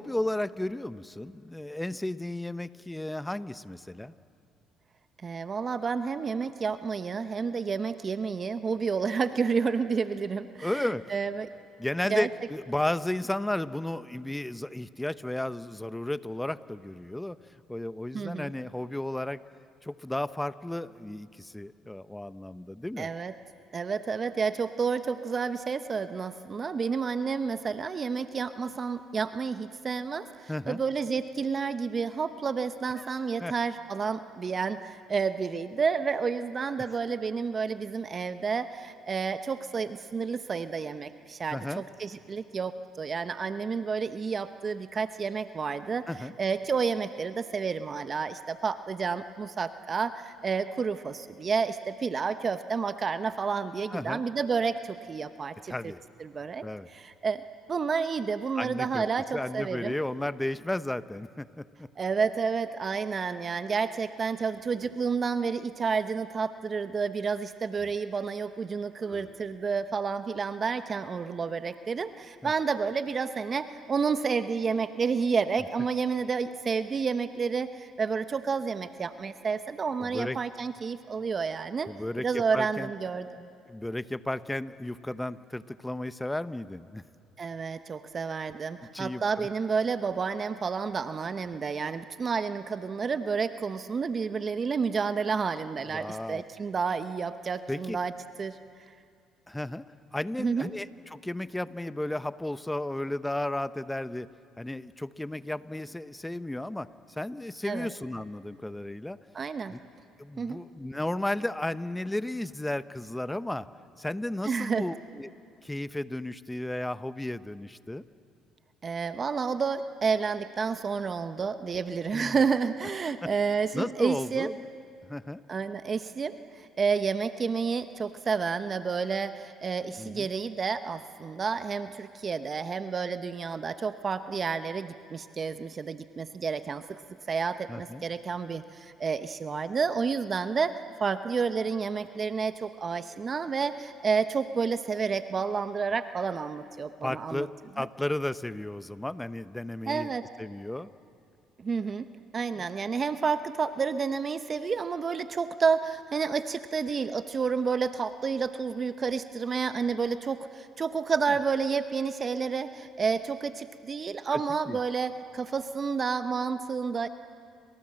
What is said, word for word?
hobi olarak görüyor musun? Ee, en sevdiğin yemek e, hangisi mesela? Eee, valla ben hem yemek yapmayı hem de yemek yemeyi hobi olarak görüyorum diyebilirim. Öyle mi? Eee, ve Genelde gerçek e, bazı insanlar bunu bir za- ihtiyaç veya zaruret olarak da görüyor. O, o Hı yüzden hı. hani hobi olarak çok daha farklı ikisi e, o anlamda, değil mi? Evet, evet, evet. Ya çok doğru, çok güzel bir şey söyledin aslında. Benim annem mesela yemek yapmasam yapmayı hiç sevmez Hı ve hı. böyle jetgiller gibi hapla beslensem Heh, yeter falan diyen e, biriydi ve o yüzden de böyle benim böyle bizim evde e, çok sayı, sınırlı sayıda yemek hı pişerdi. hı, Çok çeşitlilik yoktu. Yani annemin böyle iyi yaptığı birkaç yemek vardı. hı hı. E, ki o yemekleri de severim hala. İşte patlıcan, musakka, Eee, kuru fasulye, işte pilav, köfte, makarna falan diye Hı hı. giden bir de börek çok iyi yapar, E çıtır tabii. çıtır börek. Evet. Eee, bunlar iyiydi. Bunları Anne da hâlâ köftesi, çok anne severim. böreği onlar değişmez zaten. Evet, evet, aynen. Yani gerçekten çok çocukluğumdan beri iç harcını tattırırdı. Biraz, işte, böreği bana yok ucunu kıvırtırdı falan filan derken o rulo böreklerin, ben de böyle biraz, hani, onun sevdiği yemekleri yiyerek ama yemin ede sevdiği yemekleri ve böyle çok az yemek yapmayı sevse de onları O börek yaparken keyif alıyor yani. o börek Biraz yaparken öğrendim, gördüm. börek yaparken yufkadan tırtıklamayı sever miydin? Evet, çok severdim. Çiğ Hatta yufka. benim böyle babaannem falan da anneannem de yani bütün ailenin kadınları börek konusunda birbirleriyle mücadele hâlindeler. İşte Wow! kim daha iyi yapacak, kim Peki. daha çıtır. Hı hı. Hı Annen, hı. hani, çok yemek yapmayı, böyle, hap olsa öyle daha rahat ederdi. Hani, çok yemek yapmayı se sevmiyor ama sen, eee, Evet, seviyorsun anladığım kadarıyla. aynen. Hı hı. Bu normalde anneleri izler kızlar ama sende nasıl bu, eee, keyfe dönüştü veya hobiye dönüştü? Eee, valla o da evlendikten sonra oldu diyebilirim. Eee, şimdi Nasıl eşim oldu? Hı hı. Aynen. Eşim, eee, yemek yemeyi çok seven ve böyle, eee, Hı işi hı. gereği de aslında hem Türkiye'de hem böyle dünyada çok farklı yerlere gitmiş, gezmiş ya da gitmesi gereken, sık sık seyahat Hı etmesi hı. gereken bir, eee, işi vardı. O yüzden de farklı yörelerin yemeklerine çok aşina ve, eee, çok böyle severek, ballandırarak falan anlatıyor bana, Farklı anlatırdı. tatları da seviyor o zaman. Hani, denemeyi Evet. seviyor. Hı hı. Aynen. Yani hem farklı tatları denemeyi seviyor ama böyle çok da, hani, açık da değil. Atıyorum, böyle, tatlıyla tuzluyu karıştırmaya, hani, böyle, çok çok o kadar, böyle, yepyeni şeylere, eee, çok açık değil Açık ama, değil. böyle, kafasında, mantığında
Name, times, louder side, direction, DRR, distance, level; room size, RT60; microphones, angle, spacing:
voice 1, 0.0-4.1 10.6-11.1 11.8-19.4 19.8-23.1 30.5-30.8 32.9-33.5 41.5-41.8 46.1-46.3 53.9-54.2 55.7-56.0 56.6-56.9 58.6-59.1 59.3-61.9 69.1-69.3 72.4-72.5 80.0-80.4 81.9-82.9 83.7-87.0 88.9-89.5 95.9-96.4 97.7-98.0 99.5-99.8 100.1-104.3 104.6-106.9 107.2-109.2 109.7-109.8 110.2-113.7 114.0-115.3 115.6-118.0 122.1-122.4 123.2-123.3 123.7-124.7 125.1-125.4 130.0-130.3 137.7-138.0 147.0-150.1 150.4-150.9 152.5-152.7 164.3-164.8, left 1 dB, 10° left, 13 dB, 1.0 m, -34 dB
voice 2, 5.2-11.5 12.0-12.3 18.1-18.5 23.0-23.3 23.7-55.9 56.2-57.4 57.7-59.9 62.0-81.9 82.2-83.5 87.4-98.1 98.4-98.6 100.4-100.7 107.6-107.9 109.3-109.7 110.4-110.6 114.4-114.8 118.8-124.5 125.5-136.8 137.3-147.5 147.8-147.9 149.9-150.2 151.6-152.1 152.3-167.1, right 5 dB, 40° right, 10 dB, 0.9 m, -30 dB
Vehicle horn car horn honking, 60.0-61.3 61.7-62.0 62.3-62.4 62.8-62.9 63.2-63.6 64.1-66.0 66.3-66.4 66.7-66.8 67.2-67.3 67.7-67.8 68.0-70.1 71.3-71.7, right 2 dB, 65° right, 6.2 m, -57 dB
29.5 x 26.0 x 7.7 m, 2.4 s
supercardioid pair, 70°, 0 cm